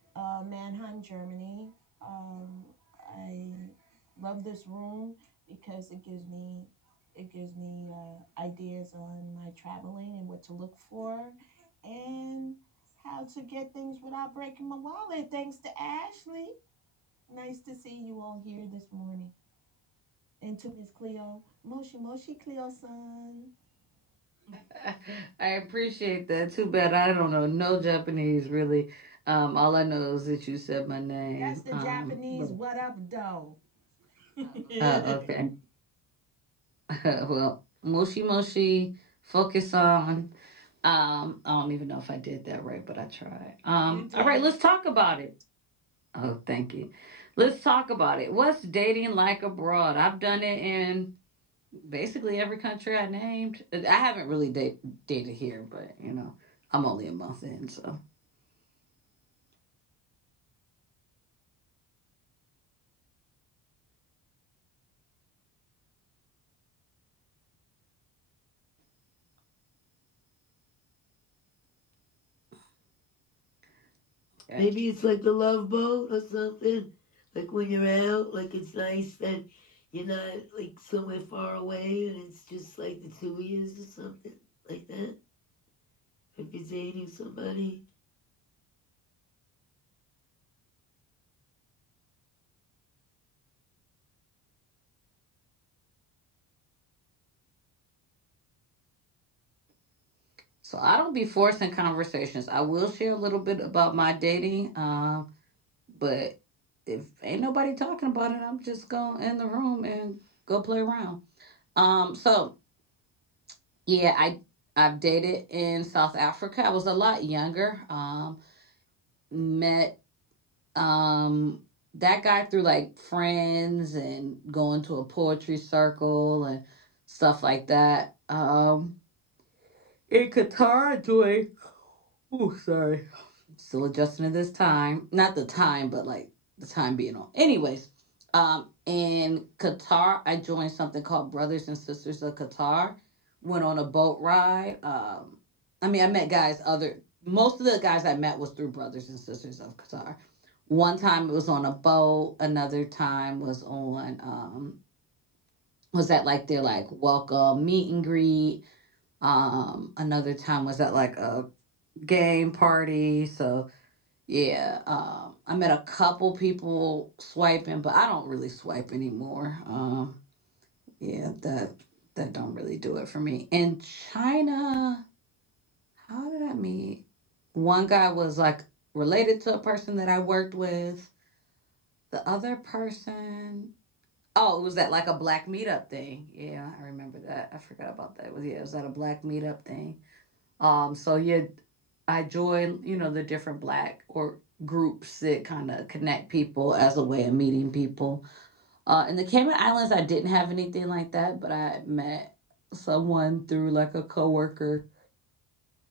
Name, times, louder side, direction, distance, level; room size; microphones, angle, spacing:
voice 1, 0.1-1.7 2.0-3.7 4.2-5.1 5.5-6.7 7.1-12.6 13.0-16.5 17.3-19.3 20.4-23.5 24.4-24.9 31.4-33.6 34.1-35.4 43.8-44.6, right 4 dB, 45° right, 1.2 m, -39 dB
voice 2, 24.7-32.0 32.4-32.5 34.8-35.5 36.9-37.5 37.8-38.9 39.3-40.5 40.8-45.3 46.1-51.1 51.8-56.3 56.7-58.0 74.5-74.6 100.6-105.2 106.0-106.3 106.9-110.1 110.5-111.5 111.8-112.5 113.9-114.4 114.8-118.3 119.3-119.9 120.7-121.6 121.9-126.6 127.1-128.9 130.1-131.7 132.3-133.3 133.6-136.2 136.6-137.8 138.3-142.9 143.4-145.2 145.8-146.9 147.2-150.1 150.7-154.7 155.9-158.6 159.2-161.5 162.0-163.6 164.3-170.1 171.0-171.7 172.2-175.0 176.1-176.9 177.5-178.6 178.9-181.1 182.1-183.7 184.4-189.9 190.6-191.5 192.1-194.3 194.6-198.5 198.9-202.3 202.7-204.8, right 3 dB, 25° right, 0.6 m, -26 dB
voice 3, 74.6-76.9 77.3-79.4 79.9-84.1 84.7-85.1 86.4-87.8, left 4 dB, 20° left, 0.8 m, -30 dB
5.1 x 2.4 x 3.0 m
cardioid pair, 105°, 39 cm